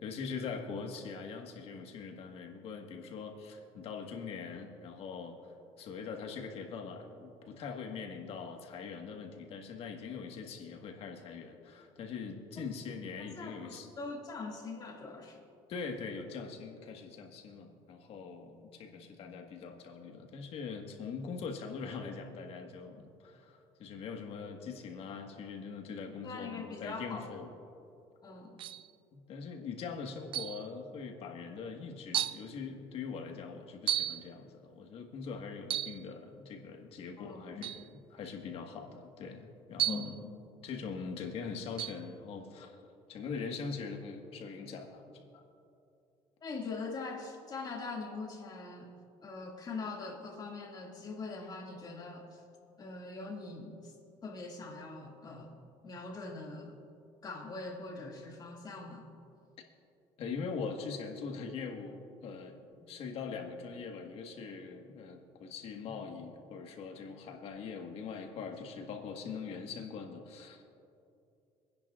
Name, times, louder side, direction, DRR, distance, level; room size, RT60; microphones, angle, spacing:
voice 1, 0.0-13.9 15.7-27.5 29.1-40.3 40.6-42.8 43.1-45.4 60.2-62.6 62.9-70.6, left 5 dB, 55° left, 3 dB, 1.6 m, -42 dB
voice 2, 13.4-15.4 25.9-26.0 26.2-27.3 28.2-28.6 37.2-37.5 39.9-40.3 46.4-48.9 49.2-52.4 52.8-53.9 54.2-56.8 57.2-59.1 62.8-62.9 63.4-63.5 65.9-66.0, left 3 dB, 35° left, 0 dB, 2.2 m, -42 dB
sound 1, 28.6-28.9 30.3-30.7 31.4-31.5 32.1-32.5 33.9-34.2 35.6-36.0 37.6-37.9 39.8-40.2 41.8-42.0, right 12 dB, 50° right, 0.4 m, -33 dB
26.0 x 10.5 x 2.5 m, 2.7 s
cardioid pair, 105°, 12 cm